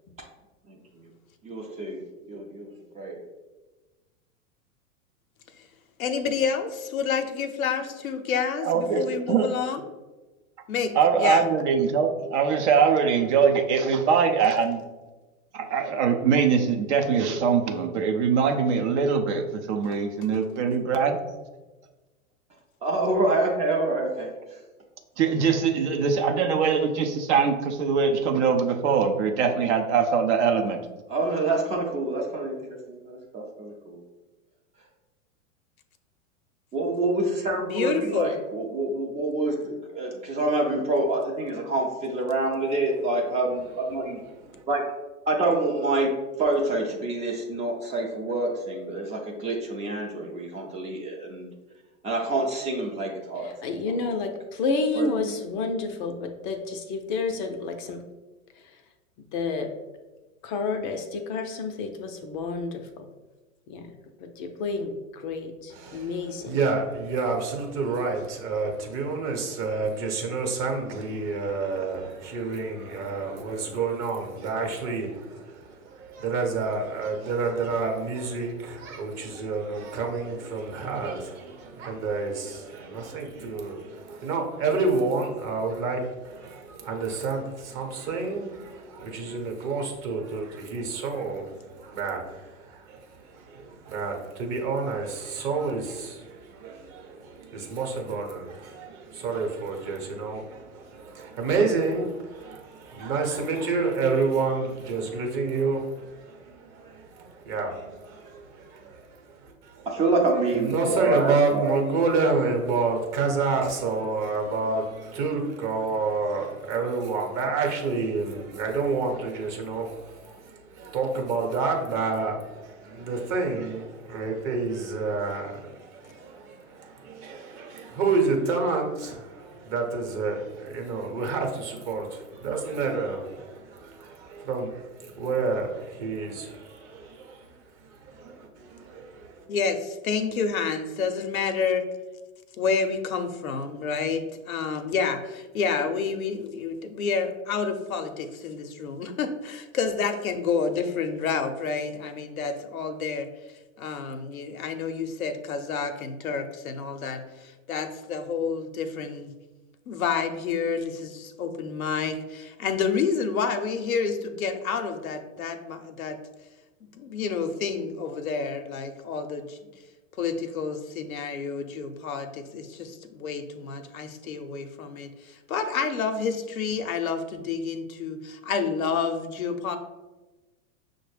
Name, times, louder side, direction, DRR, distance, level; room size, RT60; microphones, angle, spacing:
voice 1, 0.7-1.1 1.4-2.0 2.3-2.7 2.9-3.2 22.8-24.3 31.1-34.0 36.7-44.3 44.7-44.8 45.3-46.1 46.4-51.5 52.0-53.5 55.0-55.3 109.9-111.8, right 2 dB, 15° right, 0 dB, 0.4 m, -27 dB
voice 2, 6.0-9.8 10.7-11.4 37.6-38.4 139.5-141.9 142.6-153.3 153.8-159.3 159.9-166.2 166.8-169.6 170.2-179.8, left 5 dB, 85° left, 7 dB, 0.6 m, -29 dB
voice 3, 8.6-9.0 9.3-9.5 11.0-14.8 15.5-21.2 25.2-30.8, right 6 dB, 60° right, 5 dB, 0.6 m, -22 dB
voice 4, 44.3-44.6 65.7-109.9 110.5-139.5, right 4 dB, 40° right, 2 dB, 0.9 m, -29 dB
voice 5, 53.4-58.0 58.6-58.8 59.2-59.7 60.4-63.1 63.7-66.6, left 4 dB, 40° left, 5 dB, 0.4 m, -30 dB
6.0 x 2.1 x 3.2 m, 1.2 s
hypercardioid pair, 105°, 41 cm